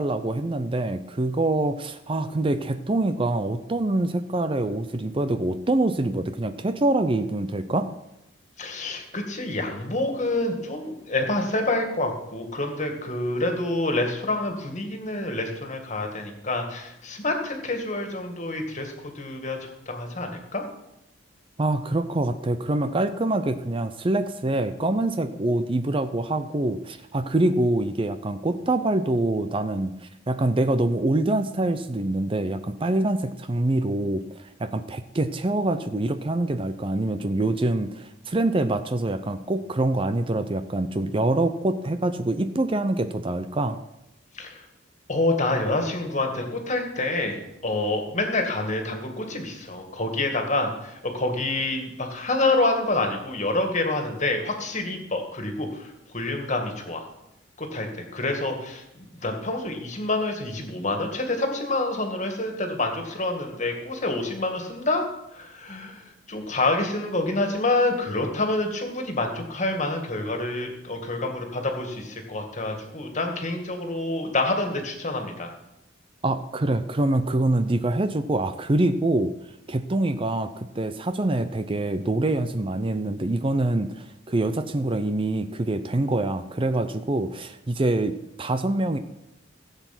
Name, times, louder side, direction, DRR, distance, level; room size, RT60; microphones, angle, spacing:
voice 1, 0.0-7.9 21.6-34.2 34.6-43.8 76.2-79.3 79.7-89.0, right 2 dB, 30° right, 10 dB, 0.6 m, -25 dB
voice 2, 8.6-20.6 44.3-44.6 45.1-57.1 57.6-65.0 65.3-66.0 66.3-75.5, left 2 dB, 40° left, 4 dB, 2.1 m, -27 dB
16.0 x 8.1 x 6.1 m, 0.86 s
head